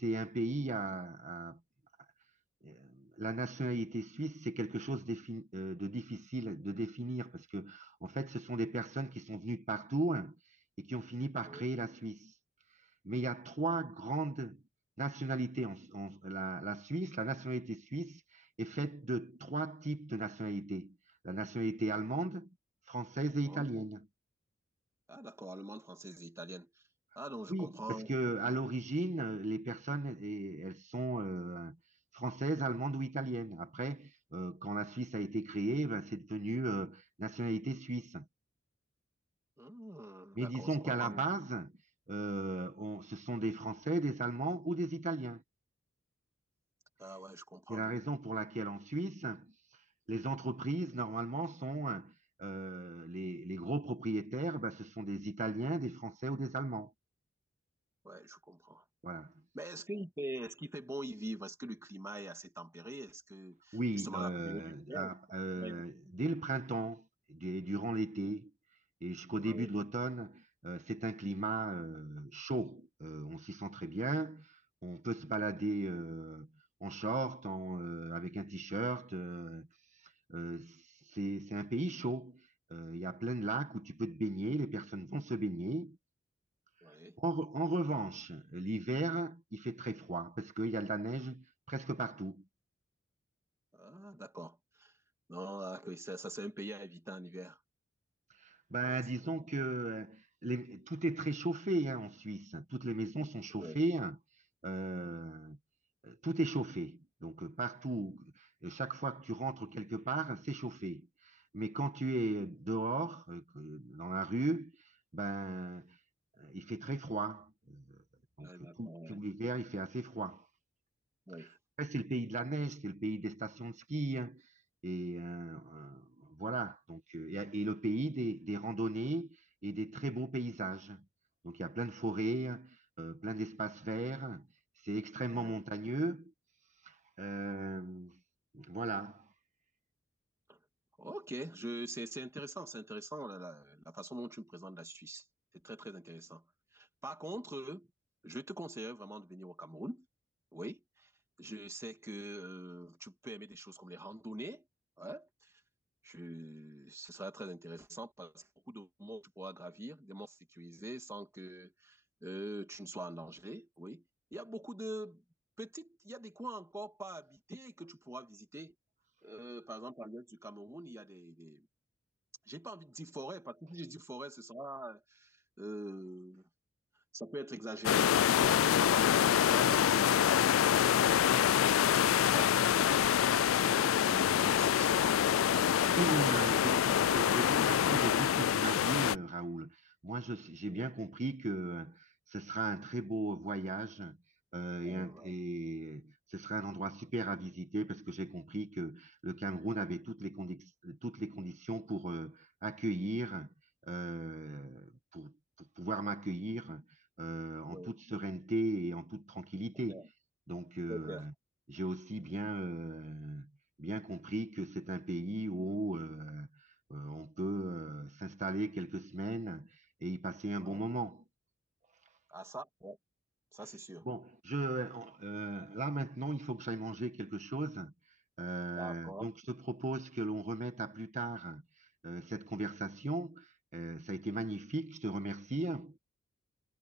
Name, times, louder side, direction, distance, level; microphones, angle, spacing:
voice 1, 0.0-1.6 2.6-10.3 10.8-12.3 13.0-14.6 15.0-20.9 21.2-22.5 22.9-24.0 27.5-31.8 32.1-38.2 40.3-41.7 42.1-45.4 47.7-49.5 50.1-52.1 52.4-56.9 59.0-59.3 63.7-68.5 69.0-76.5 76.8-79.7 80.0-86.0 87.2-92.4 98.4-104.2 104.6-105.6 106.0-116.0 116.4-118.0 118.4-120.5 121.4-124.4 124.8-129.4 129.6-131.0 131.4-134.5 134.8-136.3 136.8-138.2 138.5-139.3 186.0-186.7 187.1-194.2 194.5-203.5 203.8-205.3 205.6-206.8 207.2-210.0 210.5-211.3 211.7-213.5 213.8-221.2 224.0-227.9 228.4-235.9, right 2 dB, 40° right, 1.4 m, -37 dB
voice 2, 23.3-23.8 25.1-26.8 27.2-28.1 28.4-28.6 39.6-41.2 47.0-48.0 58.0-58.8 59.5-65.1 65.6-66.1 69.4-69.7 86.8-87.2 93.7-94.9 95.3-97.6 98.8-99.0 103.5-103.8 105.0-105.2 118.4-119.2 121.3-121.6 135.3-135.6 140.5-140.6 141.0-145.2 145.6-146.4 146.7-147.9 148.2-150.1 150.5-151.1 151.4-154.7 155.0-155.5 156.0-164.0 164.3-165.2 165.6-168.7 169.2-171.7 172.5-176.5 177.1-183.0 183.4-185.2 185.5-187.0 190.7-190.9 194.8-195.3 207.7-207.9 209.9-210.1 210.9-211.3 220.6-220.8 222.3-223.0 223.5-224.1 228.8-229.3, right 1 dB, 15° right, 2.5 m, -45 dB
sound 1, 177.8-189.2, left 9 dB, 90° left, 0.3 m, -26 dB
head